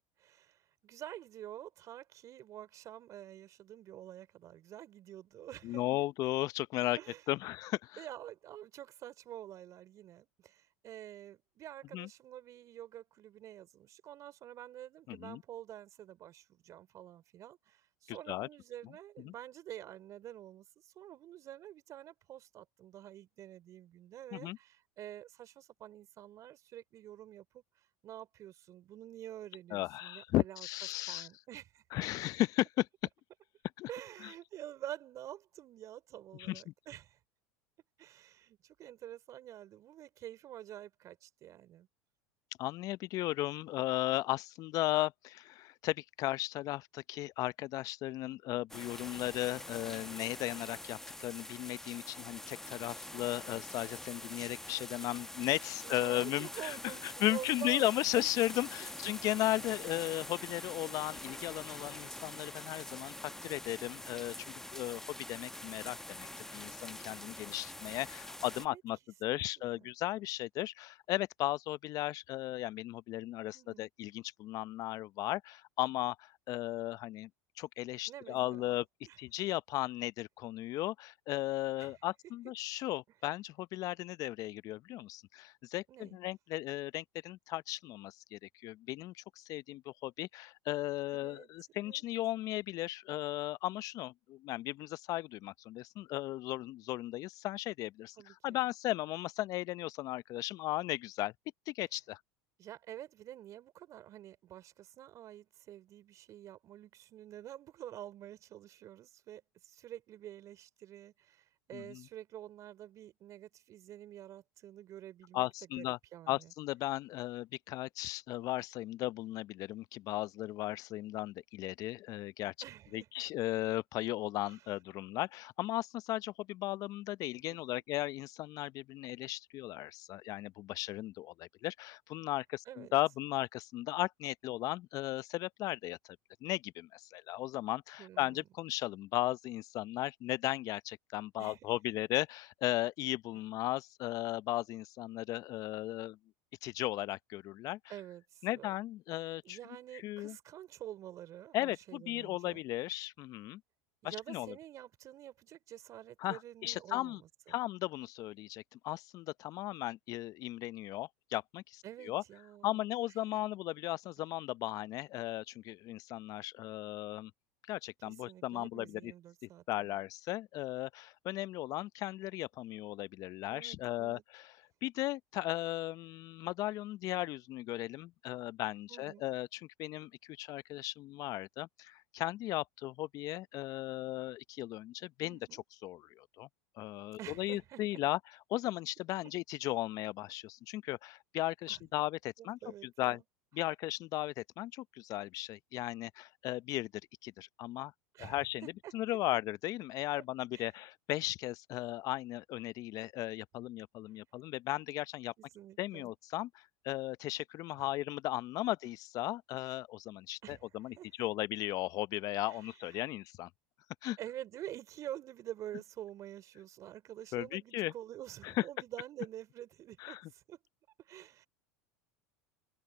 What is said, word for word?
Güzel gidiyor ta ki bu akşam, eee, yaşadığım bir olaya kadar güzel gidiyordu. Ne oldu? Çok merak ettim. Ya, abi çok saçma olaylar yine. Eee, bir Hı hı. arkadaşımla bir yoga kulübüne yazılmıştık. Ondan sonra ben de dedim Hı ki ben hı. pole dance'e de başvuracağım falan filan. Sonra Güzel, bunun çok güzel. üzerine Hı hı. bence de yani neden olmasın. Sonra bunun üzerine bir tane post attım daha ilk denediğim günde Hı ve, hı. eee, saçma sapan insanlar sürekli yorum yapıp "Ne yapıyorsun? Bunu niye Ah. öğreniyorsun? Ne alaka sen?" Ya, ben ne yaptım ya tam olarak? Çok enteresan geldi bu ve keyfim acayip kaçtı yani. Anlayabiliyorum. Eee, aslında tabii ki karşı taraftaki arkadaşlarının, eee, bu yorumları, eee, neye dayanarak yaptıklarını bilmediğim için, hani, tek taraflı, eee, sadece seni dinleyerek bir şey demem net, eee, Ay, müm çok korkunç mümkün değil inanılmaz. ama şaşırdım. Çünkü genelde, eee, hobileri olan, ilgi alanı olan insanları ben her zaman takdir ederim. Eee, çünkü, eee, hobi demek merak demektir. Bir insanın kendini geliştirmeye adım Ay, atmasıdır. Eee, kesinlikle. güzel bir şeydir. Evet, bazı hobiler, eee, yani benim hobilerimin Hı arasında da hı. ilginç bulunanlar var ama, eee, hani, çok Ne eleştiri mesela? alıp itici yapan nedir konuyu? Eee, aslında şu, bence hobilerde ne devreye giriyor biliyor musun? Ne? Zevklerin, renkle eee, renklerin tartışılmaması gerekiyor. Benim çok sevdiğim bir hobi, eee, Evet, senin için iyi evet. olmayabilir, eee, ama şunu, yani birbirimize saygı duymak zorundasın eee, zorun zorundayız. Sen şey diyebilirsin, Tabii "Ha, ki. ben sevmem ama sen eğleniyorsan arkadaşım, a, ne güzel." Bitti geçti. Ya, evet, bir de niye bu kadar, hani, başkasına ait sevdiği bir şeyi yapma lüksünü neden bu kadar almaya çalışıyoruz ve sürekli bir eleştiri, Hı eee, hı. sürekli onlarda bir negatif izlenim yarattığını görebilmek de Aslında garip yani. aslında ben, eee, birkaç, eee, varsayımda bulunabilirim ki bazıları varsayımdan da ileri, eee, gerçeklik, eee, payı olan, eee, durumlar. Ama aslında sadece hobi bağlamında değil, genel olarak eğer insanlar birbirini eleştiriyorlarsa, yani bu başarın da olabilir, bunun arkasında Evet. bunun arkasında art niyetli olan, eee, sebepler de yatabilir. Ne gibi mesela? O zaman bence bir Hımm. konuşalım. Bazı insanlar neden gerçekten bazı hobileri Eee, iyi bulmaz, eee, bazı insanları, eee, itici olarak görürler. Evet, eee, Neden? Eee, yani çünkü kıskanç olmaları her evet, bu şeyden bir önce. olabilir. Hı hı. Ya Başka da ne olabilir? senin yaptığını yapacak Hah, işte cesaretlerinin tam olmaması. tam da bunu söyleyecektim. Aslında tamamen, eee, imreniyor, yapmak istiyor Evet ya. ama ne o zamanı bulabiliyor. Aslında zaman da bahane. Eee, çünkü insanlar, emm, gerçekten boş Kesinlikle zaman hepimizin bulabilir yirmi dört is saati var. isterlerse. Eee, önemli olan kendileri yapamıyor olabilirler. Evet, Eee, evet. bir de ta emm, madalyonun diğer yüzünü görelim, eee, Hı bence. hı. Eee, çünkü benim iki üç arkadaşım vardı. Kendi yaptığı hobiye, eee, iki yıl önce Hı beni de hı. çok zorluyordu. Eee, dolayısıyla o zaman, işte, bence itici olmaya başlıyorsun. Çünkü bir arkadaşını davet Of, etmen çok evet güzel. ya. Bir arkadaşını davet etmen çok güzel bir şey. Yani, eee, birdir, ikidir ama her şeyin de bir sınırı vardır, değil mi? Eğer bana biri beş kez, eee, aynı öneriyle, eee, yapalım, yapalım, yapalım ve ben de gerçekten yapmak Kesinlikle. istemiyorsam, eee, teşekkürümü, hayırımı da anlamadıysa, eee, o zaman, işte, o zaman itici olabiliyor o hobi veya onu söyleyen insan. Evet, değil mi? İki yönlü bir de böyle soğuma yaşıyorsun. Arkadaşına da Tabii ki. gıcık oluyorsun, hobiden de nefret ediyorsun.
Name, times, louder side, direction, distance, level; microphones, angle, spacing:
voice 1, 0.2-5.8 7.0-7.2 8.0-27.6 28.0-30.7 31.1-32.1 33.9-37.2 38.0-41.9 48.2-48.7 55.8-58.3 63.0-63.4 68.6-68.8 69.2-69.9 73.5-73.9 78.1-79.2 81.8-81.9 85.9-86.2 91.1-92.0 98.2-98.6 102.6-115.5 115.8-115.9 116.1-116.5 122.6-123.1 124.4-124.6 127.5-127.8 132.7-132.9 138.0-138.4 141.4-141.9 147.9-148.7 149.4-152.6 154.0-157.5 161.8-162.9 163.3-163.4 168.0-170.0 173.5-174.2 178.9-179.2 185.2-185.6 187.2-188.0 191.7-191.8 192.4-193.2 198.1-199.2 200.2-200.3 200.5-200.7 205.4-206.1 207.8-207.9 210.4-210.6 211.0-211.1 212.5-213.1 214.2-220.6 221.0-221.5, right 12 dB, 45° right, 4.5 m, -48 dB
voice 2, 5.6-7.0 7.3-8.0 11.9-12.1 15.1-15.4 18.1-18.5 19.2-19.3 24.3-24.6 29.7-31.3 31.9-32.9 33.8-33.9 34.2-34.3 36.4-36.7 42.6-65.0 65.3-77.3 77.6-78.8 79.2-101.3 101.7-102.2 111.7-112.0 115.3-116.0 116.3-122.5 122.9-136.0 136.4-146.2 146.6-147.8 148.4-149.6 150.0-150.4 151.5-153.6 154.0-154.5 156.2-157.2 157.5-162.2 162.6-167.3 167.7-169.1 169.4-174.5 174.8-185.4 185.8-186.5 186.8-188.2 188.5-193.2 193.5-196.9 197.2-197.9 198.2-205.3 205.8-206.5 206.8-213.5 214.0-214.2 217.3-217.9 218.4-218.6 220.0-220.2, left 16 dB, 50° left, 0.8 m, -36 dB
sound 1, 48.7-68.7, left 1 dB, 5° left, 1.1 m, -45 dB
hypercardioid pair, 95°, 8 cm